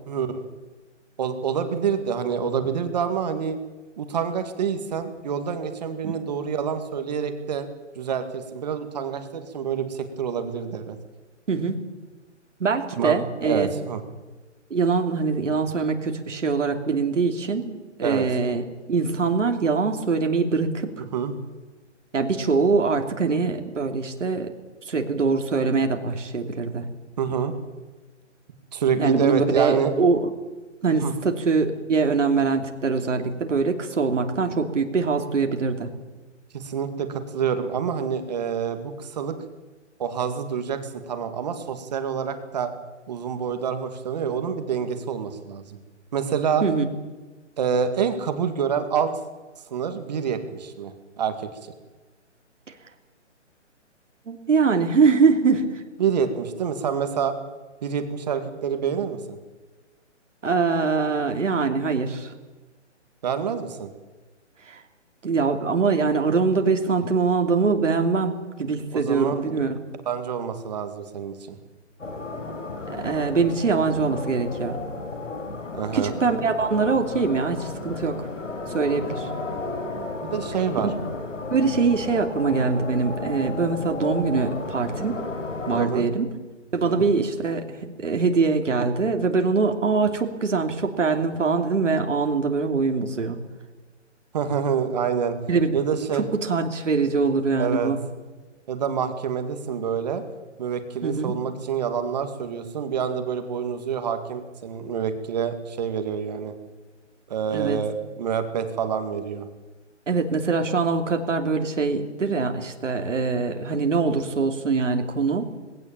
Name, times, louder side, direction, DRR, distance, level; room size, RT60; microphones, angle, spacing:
voice 1, 0.1-0.5 1.2-3.6 4.0-7.7 8.0-11.0 13.0-14.0 18.0-18.3 21.0-21.4 27.2-27.5 28.7-29.9 30.9-31.1 36.5-39.4 40.0-42.7 43.1-45.8 46.1-46.6 47.6-49.1 49.7-51.5 56.0-57.3 57.8-59.4 63.2-63.9 68.9-69.6 70.1-71.6 75.7-76.1 80.2-80.9 85.7-86.1 86.8-87.1 94.3-96.2 97.6-97.9 98.7-100.2 100.6-106.5 107.3-109.5, right 7 dB, 35° right, 8 dB, 2.3 m, -27 dB
voice 2, 11.5-11.8 12.6-13.7 14.7-20.9 22.1-24.5 24.9-26.8 29.0-30.2 30.8-35.9 46.6-46.8 54.3-55.8 60.4-62.3 64.7-64.8 65.2-69.8 72.9-74.8 75.9-78.3 78.7-79.3 80.8-80.9 81.5-85.2 85.7-86.3 86.7-93.4 95.5-95.8 96.1-98.0 101.0-101.4 107.5-107.8 110.1-115.5, right 4 dB, 75° right, 4 dB, 3.1 m, -23 dB
sound 1, 72.0-85.9, left 3 dB, 80° left, 5.1 m, -33 dB
20.0 x 16.5 x 8.9 m, 1.2 s
hypercardioid pair, 165°, 37 cm